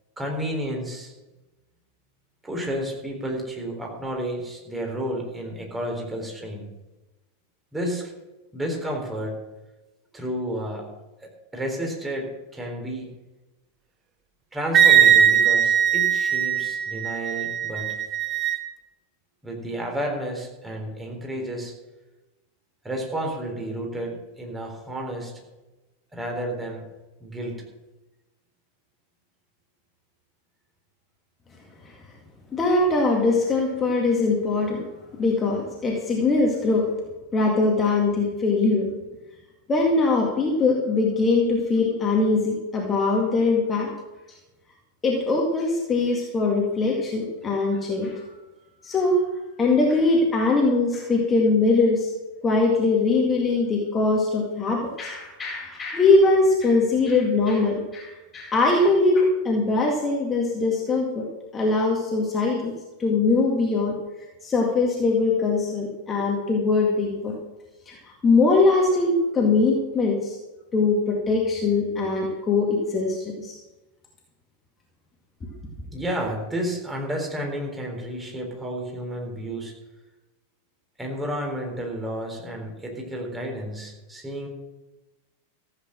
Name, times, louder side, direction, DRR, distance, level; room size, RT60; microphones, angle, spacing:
voice 1, 0.2-1.1 2.4-6.7 7.7-8.1 8.5-9.4 10.1-10.9 11.2-13.1 14.5-18.0 19.4-21.7 22.8-25.3 26.1-26.9 27.2-27.6 75.9-79.7 81.0-84.5, right 1 dB, 10° right, 1 dB, 3.9 m, -31 dB
Wind instrument woodwind instrument, 14.7-18.6, right 8 dB, 30° right, 1.2 m, -19 dB
voice 2, 32.5-34.9 35.2-36.9 37.3-38.9 39.7-43.9 45.0-48.4 48.8-49.2 49.6-52.1 52.4-61.2 61.5-62.7 63.0-63.9 64.4-67.4 67.9-70.4 70.7-73.6, left 3 dB, 20° left, 0 dB, 2.1 m, -22 dB
14.5 x 8.5 x 6.3 m, 1.1 s
figure-of-eight pair, 90°, 0 cm